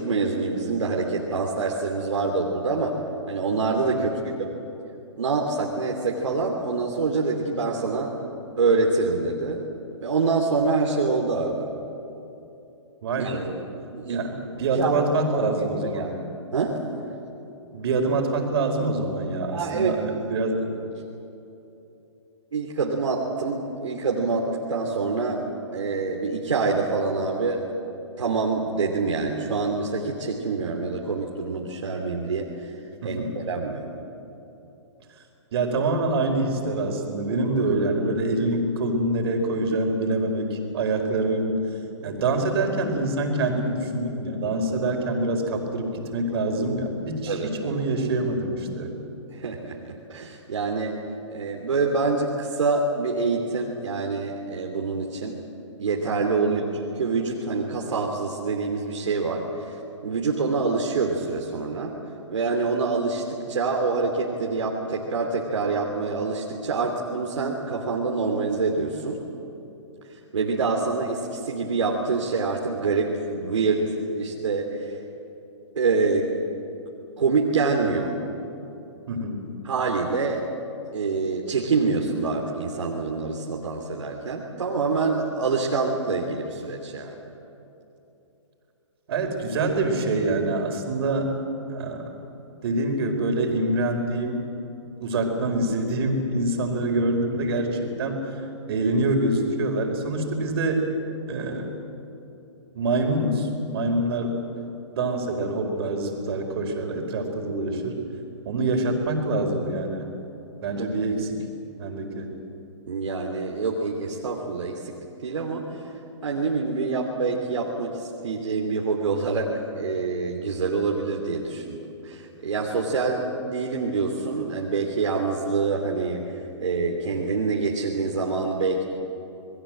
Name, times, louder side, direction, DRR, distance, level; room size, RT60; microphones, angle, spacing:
voice 1, 0.0-3.0 3.3-4.5 5.2-8.1 8.6-9.6 10.0-11.7 13.1-13.5 13.9-14.2 14.6-14.9 15.2-15.4 15.8-16.1 16.5-16.8 19.5-20.0 22.5-25.4 25.7-27.6 28.2-32.7 33.0-33.9 47.3-47.5 49.3-49.8 50.1-50.9 51.3-55.4 55.8-56.6 56.9-59.7 60.0-61.9 62.3-69.2 70.3-74.9 75.7-76.3 77.2-78.1 79.6-80.4 80.9-87.2 110.8-110.9 112.9-114.9 115.2-115.6 116.2-119.5 119.8-126.3 126.6-128.8, right 4 dB, 75° right, -1 dB, 3.1 m, -26 dB
voice 2, 13.0-13.5 14.1-14.3 14.6-16.2 17.7-20.6 33.0-33.3 35.5-41.5 42.0-48.9 56.4-56.7 79.1-79.4 89.1-91.3 91.7-92.1 92.6-94.4 95.0-98.2 98.7-100.9 101.3-101.7 102.7-104.3 104.9-107.9 108.4-110.1 110.6-111.4 111.8-112.3, right 2 dB, 55° right, 4 dB, 4.6 m, -25 dB
28.0 x 20.5 x 7.7 m, 2.9 s
hypercardioid pair, 135°, 16 cm